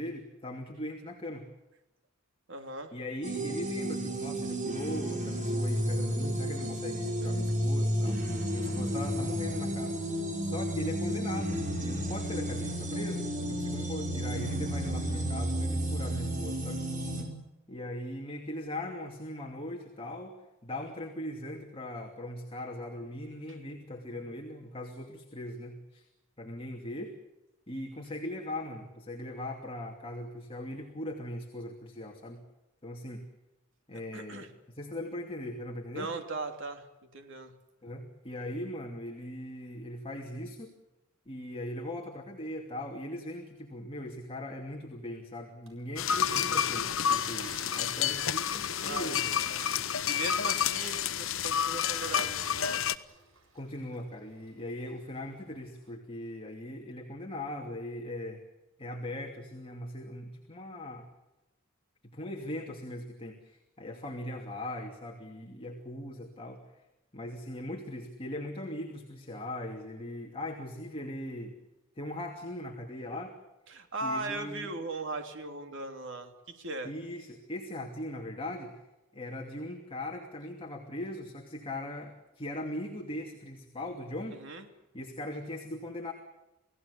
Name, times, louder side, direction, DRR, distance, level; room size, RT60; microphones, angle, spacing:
voice 1, 0.0-1.4 2.9-10.0 10.4-16.8 17.7-26.1 26.4-27.1 27.7-32.4 32.8-33.2 33.9-36.1 37.8-40.7 41.3-49.2 53.5-58.4 58.8-61.1 62.0-66.8 67.1-71.6 72.0-73.3 74.0-74.7 76.8-78.7 79.1-84.4 84.9-86.1, left 1 dB, 25° left, 2 dB, 2.8 m, -40 dB
voice 2, 2.5-2.9 8.4-8.7 34.1-34.5 35.9-36.8 37.1-37.5 48.8-49.7 50.1-52.8 73.7-76.9 84.3-84.7, right 3 dB, 65° right, 6 dB, 3.2 m, -38 dB
sound 1, 3.2-17.2, equal, 40° right, 5.2 m, -32 dB
Toilet flush, 45.7-55.9, right 2 dB, 80° right, 7.2 m, -51 dB
sound 2, 46.0-52.9, left 9 dB, 70° left, 1.0 m, -30 dB
29.5 x 17.5 x 8.3 m, 1.0 s
head